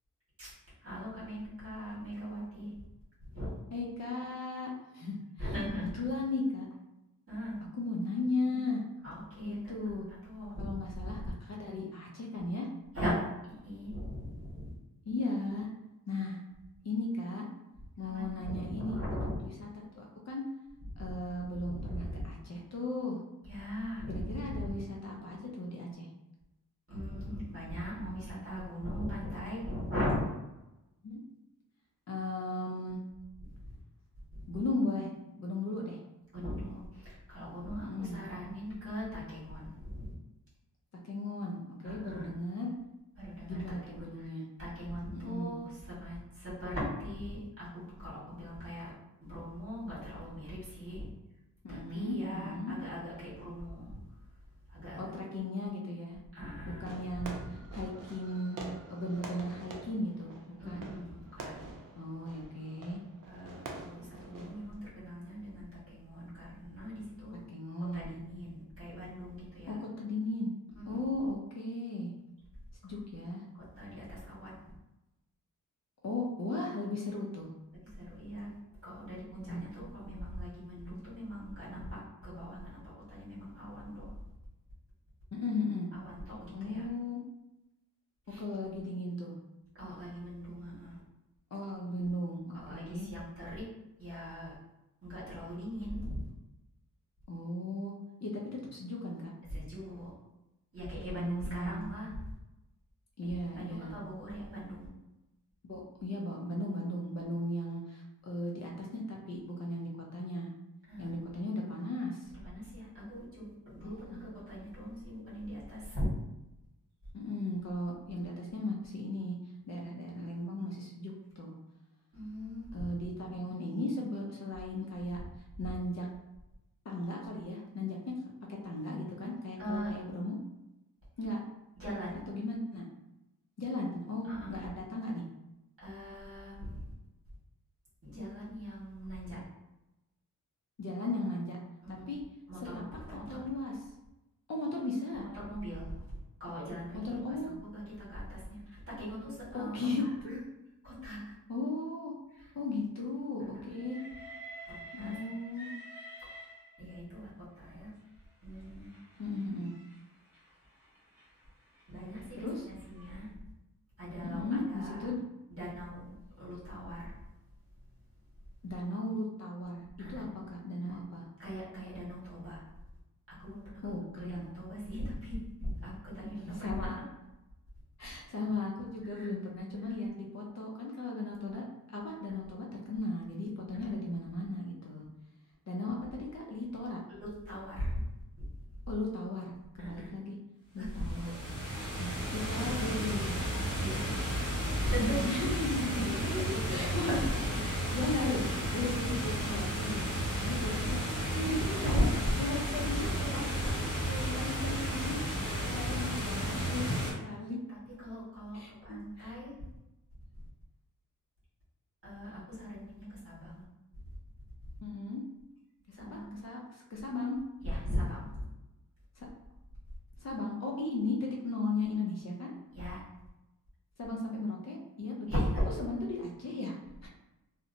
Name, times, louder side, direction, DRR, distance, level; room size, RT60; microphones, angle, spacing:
voice 1, 0.8-2.7 3.3-3.5 5.4-5.9 7.3-7.6 9.0-10.0 10.2-11.1 12.9-13.1 13.6-14.7 18.0-19.4 21.0-21.1 21.6-22.2 23.5-24.7 26.9-30.2 33.6-33.8 34.4-34.5 36.3-40.1 41.8-42.3 43.2-44.3 44.6-48.9 49.2-51.1 51.7-54.0 54.7-55.1 56.3-57.8 60.6-61.6 63.3-67.3 67.9-69.7 70.7-71.1 73.8-74.6 77.9-78.5 78.8-84.1 85.9-86.8 88.3-88.4 89.8-91.0 92.5-93.6 94.0-94.6 95.0-96.2 99.5-100.1 100.7-102.1 103.2-104.9 110.9-111.1 112.4-116.1 122.1-122.7 129.6-129.9 131.8-132.3 134.3-134.6 135.8-136.8 138.0-139.4 141.8-142.0 142.5-143.4 145.1-146.1 146.4-150.1 150.8-151.3 152.4-152.5 153.4-153.6 154.7-155.2 156.8-157.9 158.4-158.9 161.9-163.3 164.0-165.1 165.5-167.1 170.0-170.3 171.4-172.6 173.3-173.8 174.2-176.9 179.1-179.3 183.7-183.9 185.8-185.9 187.1-188.0 189.8-190.1 190.8-191.1 193.8-194.1 194.8-195.2 195.9-197.2 200.6-200.7 201.8-202.3 203.2-203.7 207.7-209.5 212.0-213.6 216.0-216.4 217.6-218.4 222.7-223.0 225.3-225.8, equal, 40° right, -8 dB, 1.4 m, -39 dB
voice 2, 3.7-6.6 7.7-8.8 9.4-10.1 10.6-12.7 15.1-15.7 16.1-16.4 16.8-17.5 18.0-19.0 19.4-20.4 21.0-23.2 24.1-26.1 31.0-31.2 32.1-33.0 34.5-35.1 35.4-36.0 37.8-38.2 41.0-42.7 43.5-44.4 45.1-45.5 51.6-52.7 55.0-56.2 56.8-58.6 58.9-60.9 62.0-63.0 67.5-68.1 69.7-70.5 70.9-72.1 72.8-73.4 76.0-77.5 79.5-79.6 85.3-85.9 86.5-87.2 88.4-89.3 91.5-93.1 97.3-98.0 98.2-99.3 101.1-101.9 103.2-104.0 105.7-110.5 111.0-112.3 113.8-114.3 117.1-119.3 119.7-121.6 122.7-125.2 125.6-126.1 126.9-128.1 128.5-130.4 131.2-131.4 132.3-132.8 133.6-135.2 140.8-141.6 141.9-142.2 142.6-142.8 143.1-143.8 144.5-145.3 147.0-147.5 149.5-150.4 151.5-152.1 152.5-154.0 154.9-155.7 159.2-159.7 162.4-162.6 164.2-165.2 168.6-169.8 170.1-171.3 173.8-174.5 176.4-177.0 178.0-181.6 181.9-185.0 185.7-187.0 188.9-190.4 190.7-191.4 192.0-193.4 195.1-196.1 196.7-197.2 197.6-202.1 202.4-203.5 204.1-207.6 208.5-209.4 214.8-215.2 215.9-217.4 219.2-219.3 220.2-222.5 224.0-225.4 225.8-226.8 227.0-227.1, left 2 dB, 50° left, -1 dB, 0.5 m, -36 dB
Fireworks, 56.8-64.9, right 3 dB, 65° right, 0.5 m, -47 dB
Train, 153.7-157.1 158.0-163.2, right 1 dB, 5° right, 0.9 m, -51 dB
sound 1, 190.9-207.1, equal, 15° left, 1.2 m, -33 dB
2.7 x 2.1 x 2.5 m, 0.94 s
wide cardioid pair, 155°, 35 cm